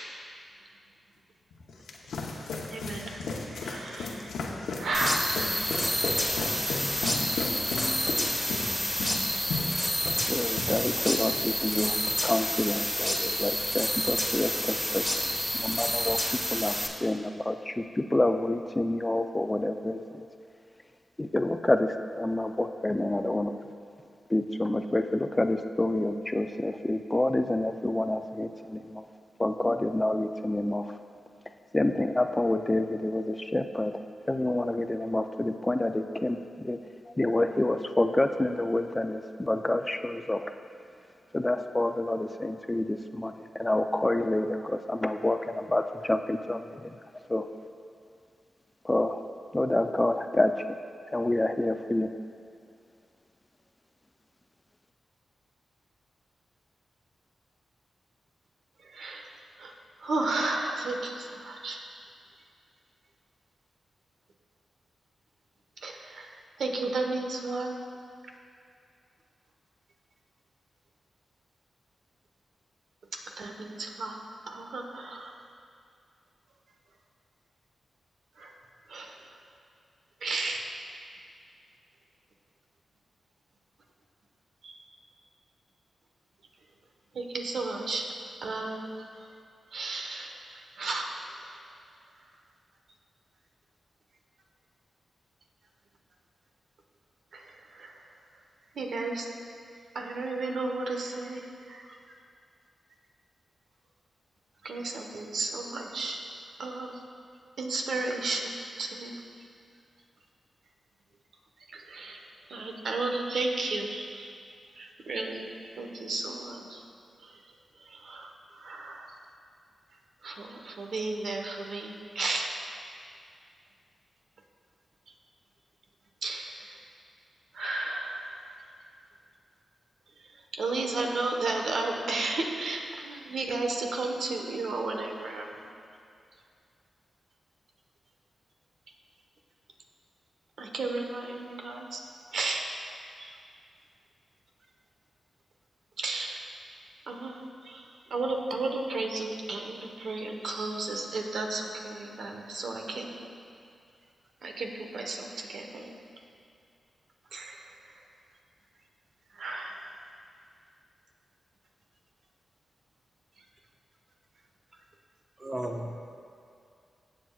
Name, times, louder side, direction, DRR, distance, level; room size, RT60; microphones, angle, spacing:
sound 1, 1.5-11.4 11.7-12.2, left 3 dB, 85° left, 0.8 m, -35 dB
voice 1, 2.6-4.4 4.8-5.4 58.8-61.8 65.8-67.7 73.4-74.2 74.5-75.4 78.4-78.5 78.9-79.4 80.2-80.6 84.6-84.8 87.1-88.1 88.4-89.3 89.7-91.7 97.3-98.1 98.7-99.3 99.9-102.0 104.6-106.2 106.6-107.0 107.6-109.2 111.7-114.3 114.7-116.9 117.2-117.4 117.8-119.2 120.2-122.5 126.2-126.8 127.5-128.6 130.3-135.7 140.6-142.0 142.3-142.7 143.2-143.4 146.0-146.5 147.1-153.2 154.4-155.9 157.3-157.9 159.3-159.9, right 3 dB, 75° right, 2 dB, 1.1 m, -34 dB
sound 2, 4.9-16.9, equal, ahead, 1.9 m, -29 dB
voice 2, 10.3-12.0 12.2-15.0 15.5-16.2 16.5-16.8 17.0-20.2 21.2-23.6 24.3-29.1 29.4-30.9 31.7-33.9 34.3-36.8 37.1-40.5 41.3-46.9 47.3-47.5 48.8-49.2 49.5-50.5 51.1-52.1, left 1 dB, 25° left, 7 dB, 0.5 m, -28 dB
voice 3, 165.4-166.0, right 1 dB, 45° right, 1 dB, 1.0 m, -34 dB
16.5 x 7.8 x 2.4 m, 2.4 s
supercardioid pair, 40°, 0 cm